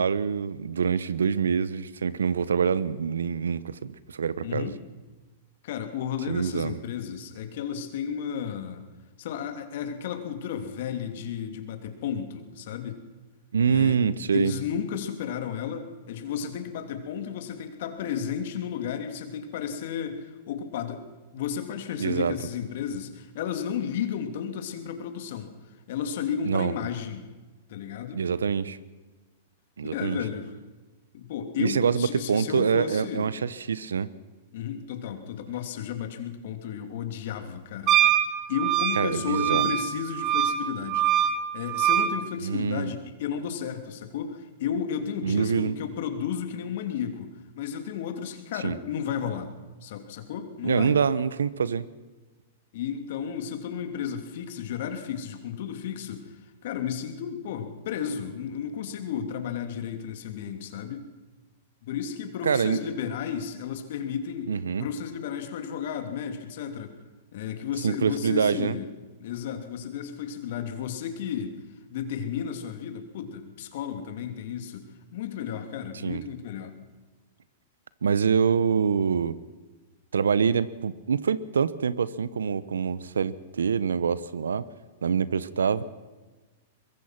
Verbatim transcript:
durante dois meses, sendo que não vou trabalhar nem, nunca, sabe? Tipo, eu só quero ir pra casa. Uhum. Cara, o rolê Isso é meio dessas bizarro. empresas é que elas têm uma, sei lá, é aquela cultura velha de, de bater ponto, sabe? É, Hum, eles sei. nunca superaram ela. É tipo, você tem que bater ponto e você tem que estar presente no lugar e você tem que parecer ocupado. Você pode perceber que essas Exato. empresas, elas não ligam tanto assim para produção. Elas só ligam para Não, imagem, tá ligado? exatamente. É, Exatamente. velho. Pô, E esse eu, negócio de se, bater se, se ponto eu é, é, é uma fosse. chatice, né? Uhum, total, total. Nossa, eu já bati muito ponto e eu odiava, cara. Eu, como Cara, é pessoa, eu bizarro. preciso de flexibilidade. É, se eu não tenho flexibilidade, eu não dou certo, sacou? Eu, eu tenho dias que eu, que Duvido. eu produzo que nem um maníaco, mas eu tenho outros que, cara, Sim. não vai rolar, sa- sacou? Não É, não vai. dá, não tem o que fazer. E então, se eu tô numa empresa fixa, de horário fixo, de, com tudo fixo, cara, eu me sinto, pô, preso. Eu não consigo trabalhar direito nesse ambiente, sabe? Por isso que Cara, profissões em- liberais, elas permitem, uhum. profissões liberais tipo advogado, médico, etcétera, é, que você, Sim, você flexibilidade, né? se, exato, você tem essa flexibilidade, você que determina a sua vida, puta, psicólogo também tem isso, muito melhor, cara, muito, muito Sim. melhor. Mas eu trabalhei, né, por- não foi tanto tempo assim como, como C L T, negócio lá, na minha empresa que eu tava.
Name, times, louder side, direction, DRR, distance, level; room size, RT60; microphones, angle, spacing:
voice 1, 0.0-4.7 6.3-6.8 13.5-14.5 22.0-22.3 26.4-26.7 28.1-28.8 29.8-30.2 31.6-34.1 39.0-39.7 42.4-42.9 45.2-45.7 48.6-48.8 50.6-51.9 62.4-62.8 64.5-64.9 67.8-68.8 76.0-76.2 78.0-79.4 80.1-84.6 85.0-85.8, right 6 dB, 85° right, 17 dB, 1.0 m, -25 dB
voice 2, 4.4-4.8 5.6-8.8 9.2-13.0 13.7-14.0 14.3-21.1 21.3-25.5 25.9-27.3 27.7-28.2 29.9-30.5 31.1-33.3 34.5-37.9 38.5-41.1 41.5-49.5 49.8-51.0 52.7-56.3 56.6-61.1 61.8-64.5 64.8-66.9 67.3-68.9 69.2-71.5 71.9-76.7, left 8 dB, 65° left, 7 dB, 2.9 m, -33 dB
Wind instrument woodwind instrument, 37.9-42.1, right 11 dB, 35° right, 1.2 m, -24 dB
23.0 x 22.0 x 6.0 m, 1.2 s
hypercardioid pair, 115°, 0 cm